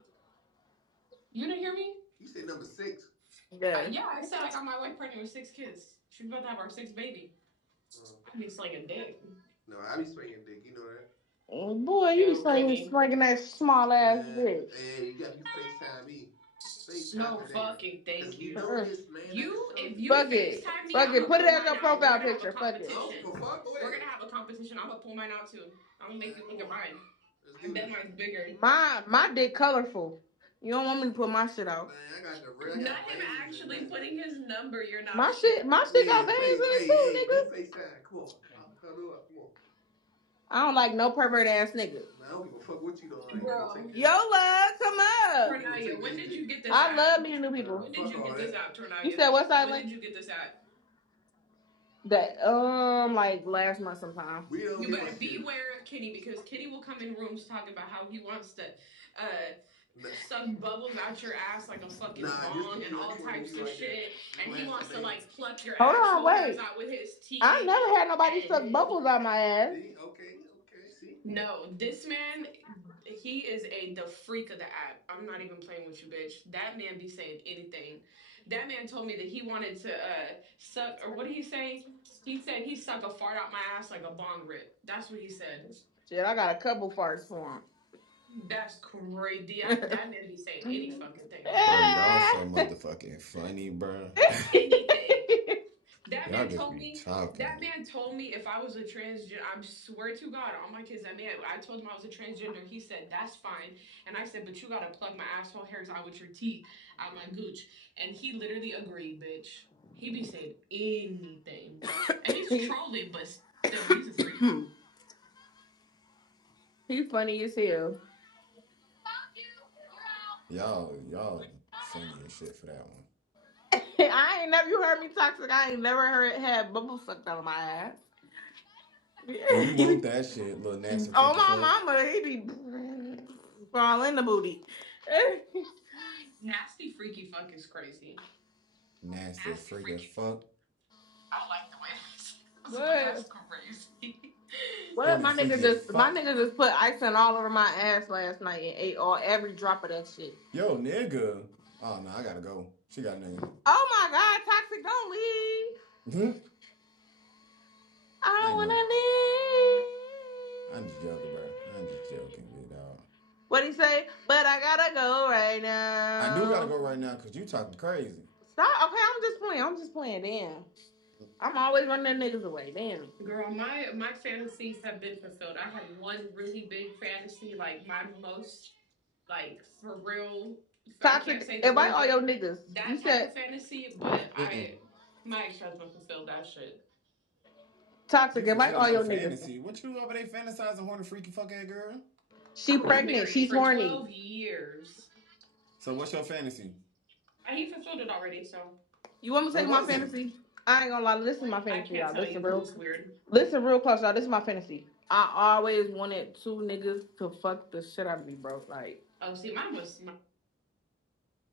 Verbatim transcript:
You didn't hear me? You said number six. Yeah. Uh, yeah, I said I got my wife pregnant with six kids. She's about to have our sixth baby. Uh, I be slinging dick. No, I be slinging dick. You know that. Oh boy, you be slinging, slinging that small ass dick. And you got to FaceTime me. FaceTime no me, fucking thank you. You, know this, man. you if you fuck it, me, fuck it. Put it as a profile picture. Fuck it. Oh, fuck, We're gonna have a competition. I'm gonna pull mine out too. I'm gonna make you look at mine. I bet mine's bigger. My my dick colorful. You don't want me to put my shit out. Man, I got the real. Not him actually in putting his number. You're not. My shit, my shit got veins in it too, nigga. FaceTime. Come on, come on, come on. I don't like no pervert ass nigga. Man, I don't give a fuck what you don't like. Girl. Yola, come up. Tornaya, when did you get this I at? love meeting new people. When did you get this out, Tornaya? You said what side? When did you get this at? That, um, like last month sometime. We don't you better beware of Kitty because Kitty will come in rooms talking about how he wants to, uh, suck bubbles out your ass like a fucking nah, bong and all types of shit. And he wants to like pluck your Hold on, wait. out with his teeth. I never had nobody suck bubbles out my ass. See? Okay, okay, see? No, this man, he is a the freak of the app. I'm not even playing with you, bitch. That man be saying anything. That man told me that he wanted to uh, suck, or what did he say? He said he suck a fart out my ass like a bong rip. That's what he said. Shit, I got a couple farts for him. That's crazy. I, that man be saying any fucking thing. Y'all so motherfucking funny, bro. Anything. That man told me. Talking. That man told me if I was a transgender, I swear to God, all my kids. That man, I told him I was a transgender. He said that's fine, and I said, but you gotta plug my asshole hairs out with your teeth, out my gooch, and he literally agreed, bitch. He be saying anything, and he's trolling, but still, he's a freak. He funny as hell. Y'all, y'all funny as shit for that one. I ain't never, you heard me toxic. I ain't never heard had bubbles sucked out of my ass. Oh, you want that shit, little nasty. Oh, my mama, he be all in the booty. Nasty, freaky fuck is crazy. Nasty, nasty freaky, freaky fuck. I like the way that's crazy. What my nigga just fuck. my nigga just put icing all over my ass last night and ate all every drop of that shit. Yo, nigga. Oh no, I gotta go. She got a nigga. Oh my God, Toxic, don't leave. Mm-hmm. I don't I wanna leave. I'm just joking, bro. I'm just joking, big dog. What'd he say? But I gotta go right now. I do gotta go right now because you talking crazy. Stop. Okay, I'm just playing. I'm just playing. Damn. I'm always running them niggas away. Damn. Girl, my my fantasies have been fulfilled. I had one really big fantasy, like my most, like for real. Toxic. Invite all your niggas. That you said fantasy, but mm-mm. I my ex-husband fulfilled that shit. Toxic. Invite all your fantasy. niggas. What you over there fantasizing, horny, freaky, fuck ass girl? She pregnant. She's horny. twelve years. So what's your fantasy? He fulfilled it already. So you want me to take my fantasy? It? I ain't gonna lie, listen to my fantasy, y'all. Listen real, weird. listen real close, y'all. This is my fantasy. I always wanted two niggas to fuck the shit out of me, bro. Like, oh, see, mine was. My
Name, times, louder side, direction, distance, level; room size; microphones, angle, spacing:
voice 1, 1.3-1.9 3.4-3.5 3.7-7.3 7.9-8.0 8.2-9.3 12.2-12.9 15.4-15.9 16.6-18.6 19.2-23.3 23.8-27.1 27.6-28.6 32.6-35.6 43.3-43.9 45.4-47.1 47.7-49.2 49.6-50.5 54.8-59.8 60.1-67.7 68.2-68.6 71.2-81.8 82.0-85.8 88.3-91.8 94.5-95.2 96.1-96.9 97.3-109.6 110.0-111.9 112.2-113.4 113.7-114.3 136.4-138.2 139.4-140.1 141.3-144.1 144.5-144.9 173.2-178.7 179.3-179.5 179.8-180.6 181.0-182.1 182.7-184.7 185.2-186.7 192.7-195.3 197.4-198.7 201.4-203.1 209.2-210.1, right 3 dB, 75° right, 1.1 m, -38 dB
voice 2, 2.2-3.1 7.9-8.2 9.7-11.0 14.0-16.2 16.9-17.7 18.2-20.0 22.9-24.0 26.2-26.7 27.4-27.9 31.8-34.2 35.9-39.5 42.1-44.0 45.6-46.4 47.5-48.5 54.5-55.4 56.5-56.6 60.0-60.1 62.1-64.0 64.3-65.2 69.7-71.2, left 1 dB, 80° left, 1.3 m, -41 dB
voice 3, 11.5-14.6 18.7-18.9 20.1-20.6 20.9-22.9 28.6-30.1 30.6-31.8 35.1-37.4 40.5-42.0 44.0-45.5 46.7-47.8 49.2-49.8 52.0-54.4 60.1-60.2 65.8-66.6 67.4-69.7 86.1-87.6 89.6-89.8 90.6-91.1 91.4-92.7 94.2-94.6 95.5-95.6 111.8-112.1 112.5-112.7 113.6-114.7 116.9-118.0 119.1-119.5 120.0-120.4 121.7-122.1 123.7-127.0 127.3-127.9 129.3-130.0 130.9-133.2 133.7-135.7 135.9-136.2 142.7-143.1 145.0-150.3 153.4-155.7 158.2-162.4 163.5-164.0 164.3-166.7 168.6-170.6 171.4-173.1 181.0-181.4 181.6-182.6 182.9-183.3 184.0-184.2 188.1-189.3 192.6-194.0 199.2-200.3 200.7-202.6 203.3-204.8 205.1-208.9, left 3 dB, 20° left, 0.3 m, -26 dB
voice 4, 91.7-94.5 96.3-97.5 120.5-123.0 129.5-131.7 139.0-140.4 145.1-146.1 150.5-151.5 151.8-153.4 156.1-156.4 158.4-158.8 160.7-163.0 166.2-168.3 184.4-184.7 188.4-192.0 195.8-196.8 199.5-200.1, right 3 dB, 55° right, 0.4 m, -35 dB
4.7 x 3.8 x 2.5 m
head